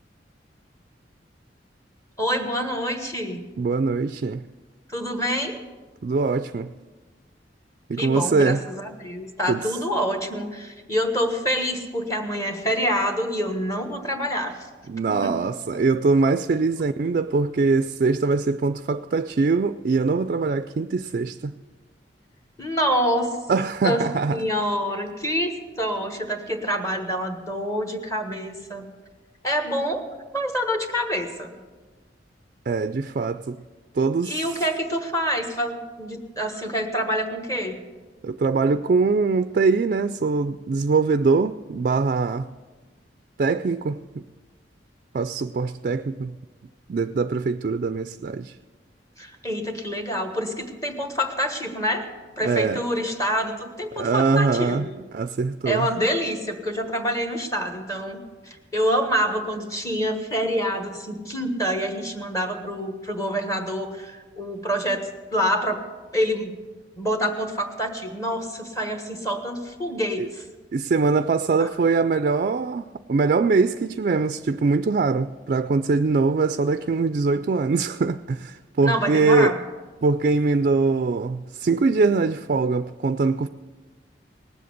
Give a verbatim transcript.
Oi, boa noite. Boa noite, Tudo bem? tudo ótimo. E com Que bom, graças você? a Deus. Está Tudo... tudo ótimo. E eu estou feliz porque amanhã é feriado e eu não vou trabalhar. Nossa, eu tô mais feliz ainda porque sexta vai ser ponto facultativo e eu não vou trabalhar quinta e sexta. Nossa Senhora, que sorte, até porque trabalho dá uma dor de cabeça. É bom, mas dá dor de cabeça. É, de fato, E o que é todos. que tu faz? Fa- de- Assim, o que é que trabalha com o quê? Eu trabalho com T I, né? Sou desenvolvedor barra técnico, faço suporte técnico dentro da prefeitura da minha cidade. Eita, que legal. Por isso que tu tem ponto facultativo, né? É, Prefeitura, estado, tudo tem ponto facultativo. aham, É acertou. uma delícia, porque eu já trabalhei no estado, então eu amava quando tinha feriado, assim, quinta, e a gente mandava pro, pro governador o projeto lá para ele botar ponto facultativo. Nossa, eu saía assim, soltando foguetes. E semana passada foi a melhor, o melhor mês que tivemos, tipo, muito raro. Para acontecer de novo é só daqui uns dezoito anos. Não, vai Porque demorar. porque emendou cinco dias, né, de folga, contando com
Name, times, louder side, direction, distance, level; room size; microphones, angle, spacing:
voice 1, 2.2-3.4 4.9-5.6 8.0-14.7 15.1-15.3 22.6-23.4 23.8-28.9 29.4-30.0 30.3-31.6 34.2-37.8 49.2-52.1 52.4-54.9 55.6-65.8 66.1-66.5 67.0-70.4 71.6-71.7 78.8-79.6, equal, 20° left, 1.3 m, -26 dB
voice 2, 3.6-4.4 6.0-6.7 7.9-8.6 9.5-9.7 14.9-21.5 23.5-24.4 32.7-33.6 33.9-34.5 38.2-42.5 43.4-44.2 45.1-46.3 46.9-48.6 52.4-52.9 53.9-55.9 70.2-70.3 70.7-79.6 80.0-83.5, right 4 dB, 50° right, 0.4 m, -22 dB
19.0 x 7.7 x 8.1 m
head